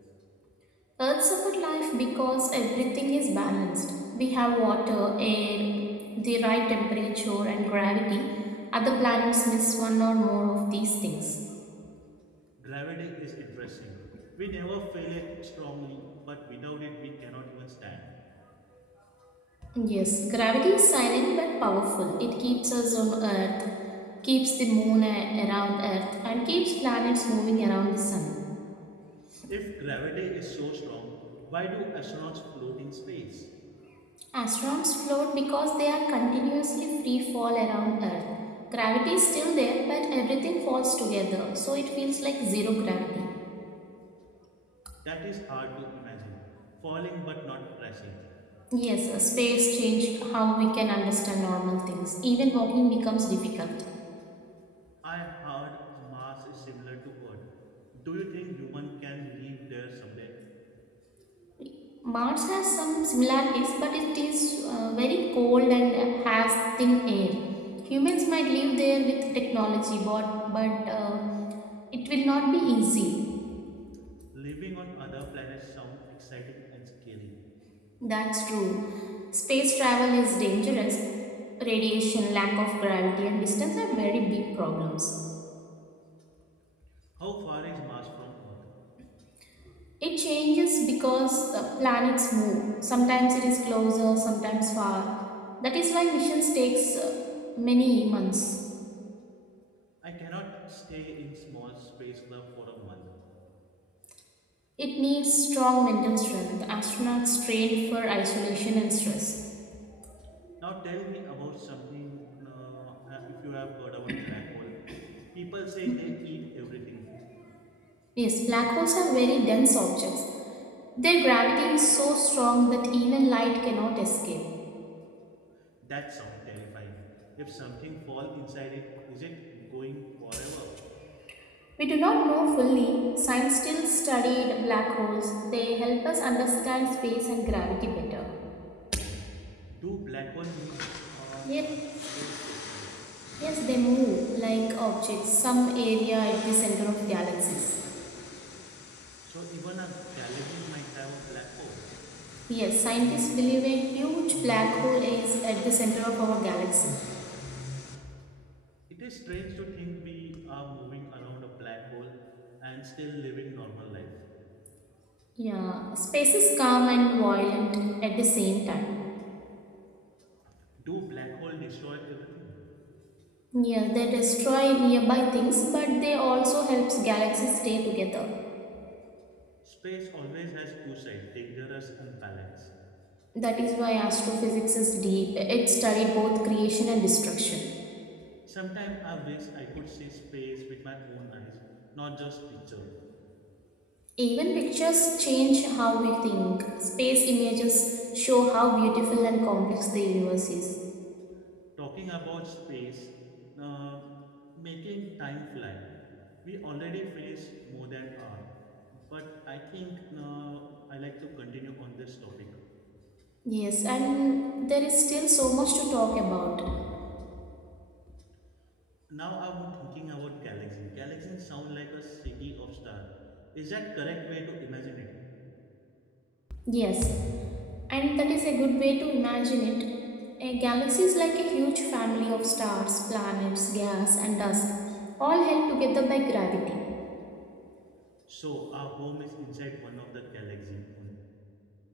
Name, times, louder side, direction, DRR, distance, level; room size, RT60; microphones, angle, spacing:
voice 1, 1.0-3.9 4.1-5.8 6.2-8.3 8.7-11.4 19.7-23.5 24.2-28.3 34.3-38.2 38.7-43.3 48.7-53.7 61.6-61.7 62.0-67.4 67.9-71.2 71.9-73.1 78.0-79.1 79.3-81.0 81.6-85.1 90.0-95.1 95.6-97.1 97.5-98.6 104.8-109.3 112.7-113.4 114.1-114.2 114.9-115.0 115.9-116.0 118.2-120.1 121.0-124.4 130.4-130.5 131.8-138.2 141.4-141.6 143.4-147.7 152.5-156.9 165.4-168.9 173.5-178.3 183.3-187.7 194.2-196.6 197.0-197.8 198.1-200.7 213.4-216.8 226.7-227.1 227.9-229.8 230.4-234.6 235.2-236.8, right 1 dB, 5° right, 0 dB, 0.9 m, -26 dB
voice 2, 12.6-14.0 14.4-18.0 28.1-28.5 29.5-31.1 31.5-33.5 45.0-46.4 46.8-48.2 55.0-57.4 57.9-60.3 74.3-77.3 87.2-88.6 100.0-103.0 110.6-114.7 115.3-117.0 125.8-127.0 127.4-130.7 139.7-141.8 142.1-142.9 149.3-151.8 159.0-162.1 162.6-164.1 170.4-170.5 170.8-172.5 179.7-182.7 188.5-191.6 191.9-192.9 201.8-203.1 203.5-204.0 204.6-205.8 206.4-208.4 208.9-212.5 219.1-223.1 223.5-225.1 238.3-241.1, right 2 dB, 65° right, 3 dB, 0.7 m, -39 dB
sound 1, 140.4-158.0, left 4 dB, 45° left, 0.6 m, -44 dB
12.0 x 7.0 x 5.1 m, 2.9 s
head